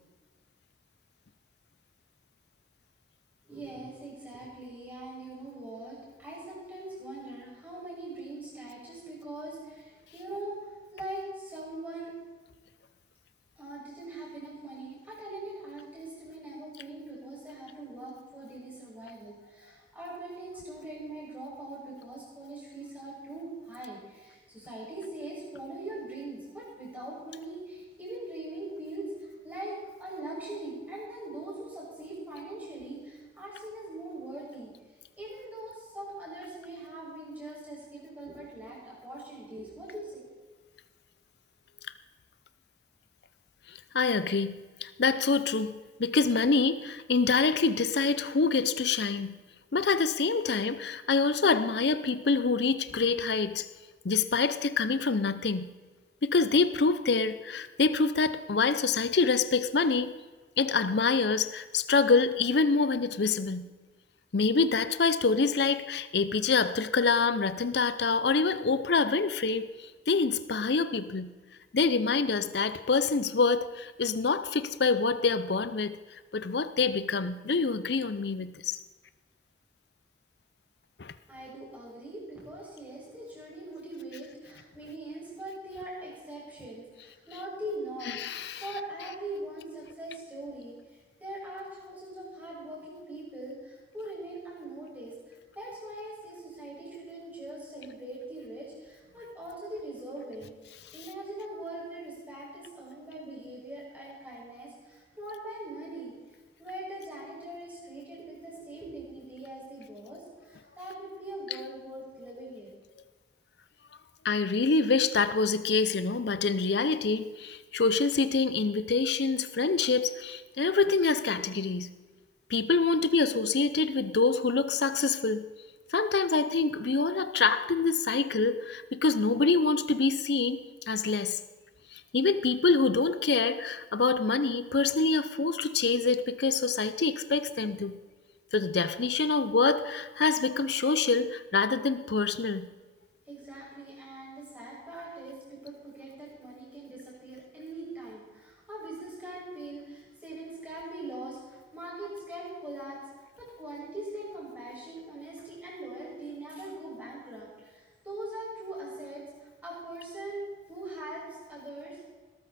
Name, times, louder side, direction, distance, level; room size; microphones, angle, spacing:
voice 1, 3.5-12.1 13.6-29.1 29.4-34.7 35.2-40.2 81.3-106.1 106.6-112.7 143.3-153.1 153.4-160.4 160.7-162.0, right 1 dB, 10° right, 6.3 m, -42 dB
voice 2, 43.7-49.4 49.7-53.7 54.0-55.7 56.2-60.2 60.6-63.7 64.3-71.3 71.7-76.0 76.3-78.8 81.0-81.1 88.1-88.6 114.2-121.9 122.5-125.5 125.9-130.6 130.9-131.4 131.9-138.0 138.5-142.7, left 4 dB, 70° left, 0.6 m, -26 dB
20.5 x 13.0 x 4.3 m
head